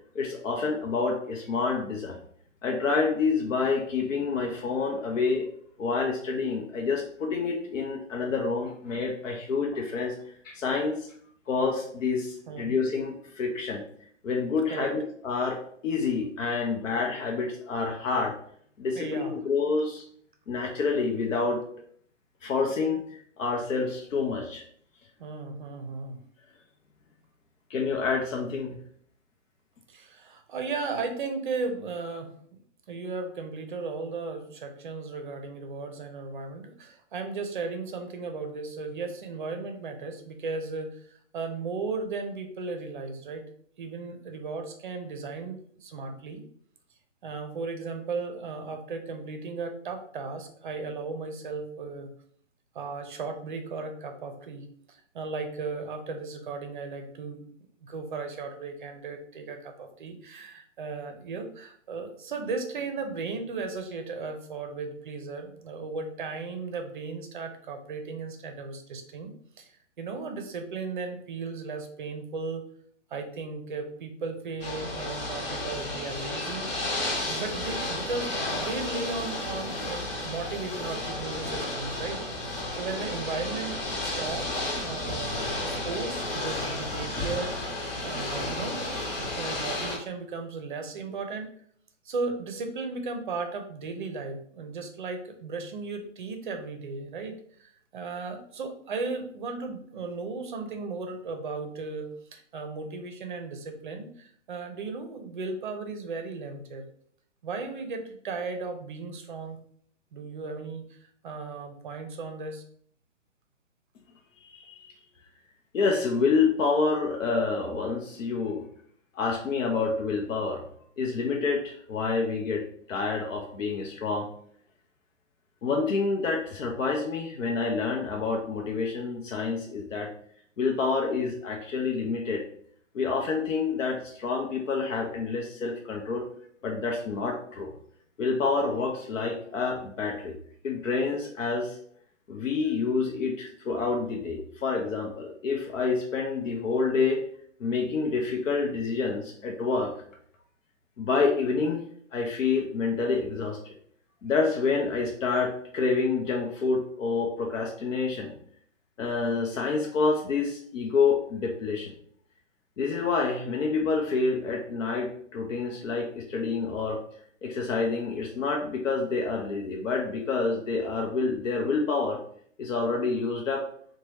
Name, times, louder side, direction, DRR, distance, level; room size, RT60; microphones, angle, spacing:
voice 1, 0.1-2.2 2.6-5.5 5.8-11.1 11.5-13.8 14.2-18.3 18.8-20.0 20.5-21.6 22.4-23.0 23.4-24.6 27.7-28.8 114.4-114.9 115.7-118.6 119.1-120.6 121.0-124.3 125.6-130.1 130.6-132.4 132.9-136.3 136.6-137.7 138.2-140.4 140.6-141.8 142.3-147.2 147.6-149.9 151.0-151.8 152.1-153.7 154.2-158.3 159.0-161.9 162.8-167.0 167.4-172.2 172.6-173.7, left 4 dB, 85° left, 1 dB, 0.7 m, -28 dB
voice 2, 18.9-19.4 25.2-26.2 29.9-32.3 32.9-43.5 43.8-46.4 47.2-52.1 52.7-57.4 57.8-69.7 70.0-72.6 73.1-76.7 77.3-82.2 82.7-84.5 84.8-87.5 88.0-88.9 89.3-91.5 92.1-106.9 107.4-109.6 110.1-110.9 111.2-112.6, right 4 dB, 40° right, 5 dB, 0.5 m, -36 dB
Ocean / Boat Water vehicle, 74.6-90.0, left 2 dB, 45° left, 1.0 m, -32 dB
2.8 x 2.2 x 3.2 m, 0.62 s
hypercardioid pair, 150°, 38 cm